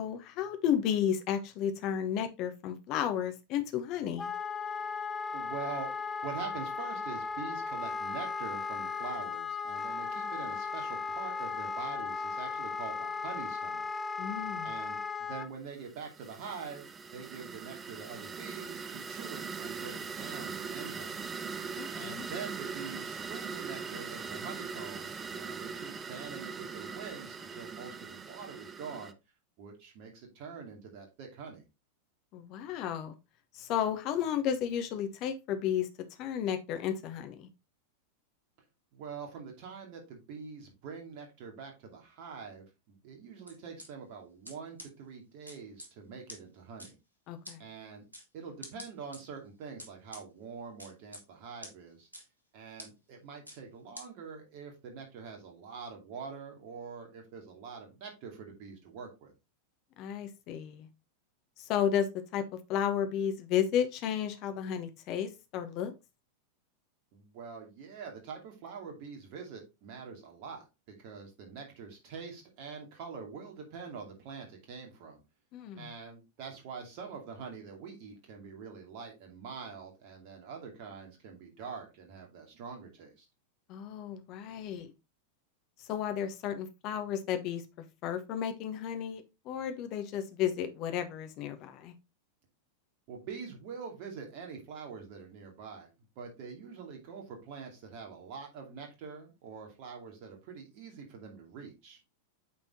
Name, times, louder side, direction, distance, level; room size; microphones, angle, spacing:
voice 1, 0.0-4.3 14.2-14.7 21.8-22.3 32.3-33.2 33.5-35.9 36.2-37.5 47.3-47.6 60.0-60.9 61.6-62.4 62.7-65.9 75.5-75.9 83.7-84.9 85.8-87.6 88.0-91.9, left 9 dB, 40° left, 1.2 m, -33 dB
Wind instrument woodwind instrument, 4.2-15.5, left 5 dB, 15° left, 0.4 m, -36 dB
voice 2, 5.3-5.9 6.2-13.8 14.6-16.8 17.1-21.4 21.9-29.1 29.6-31.6 38.9-47.0 47.6-48.1 48.3-52.1 52.5-59.3 67.1-75.2 75.8-83.3 93.1-95.9 96.2-102.0, right 5 dB, 45° right, 2.6 m, -45 dB
sound 1, 15.8-29.1, right 5 dB, 20° right, 0.7 m, -41 dB
sound 2, 43.5-43.9 44.4-44.5 44.8-44.9 45.5-45.9 46.3-46.4 46.8-46.9 47.4-47.6 48.1-48.2 48.6-49.2 49.8-50.2 50.8-51.2 51.6-51.7 52.1-52.2 52.8-52.9 53.5-53.6 54.0-54.1, equal, 85° right, 1.8 m, -45 dB
8.7 x 4.2 x 3.7 m
figure-of-eight pair, 90°, 0 cm